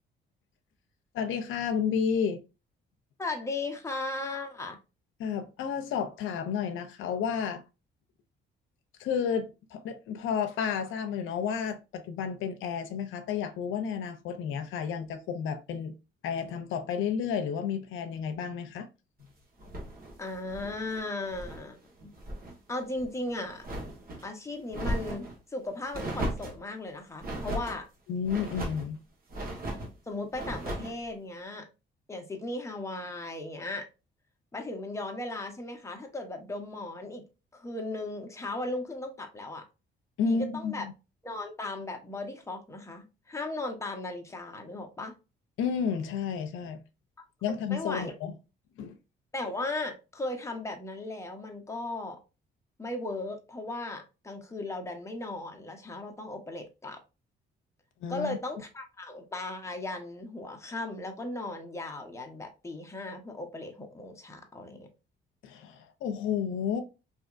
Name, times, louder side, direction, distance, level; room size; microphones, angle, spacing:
voice 1, 1.1-2.4 5.2-7.6 9.0-15.9 16.2-18.9 28.1-29.0 40.2-40.9 45.6-46.8 47.4-48.3 48.8-49.0 58.0-58.4 65.4-66.8, left 7 dB, 80° left, 0.6 m, -31 dB
voice 2, 3.2-4.8 20.2-21.8 22.7-23.7 24.2-27.9 30.1-31.7 32.1-33.9 34.5-37.2 37.5-39.7 40.2-40.8 41.2-45.1 47.7-48.1 49.3-52.2 52.8-57.0 58.1-64.9, left 2 dB, 15° left, 0.8 m, -37 dB
sound 1, 19.6-21.7 22.0-22.6 22.9-24.2 24.7-25.4 25.9-26.6 27.2-27.8 28.3-28.9 29.3-29.9 30.3-31.0, right 1 dB, 50° right, 1.2 m, -36 dB
3.4 x 2.8 x 2.4 m
cardioid pair, 90°, 20 cm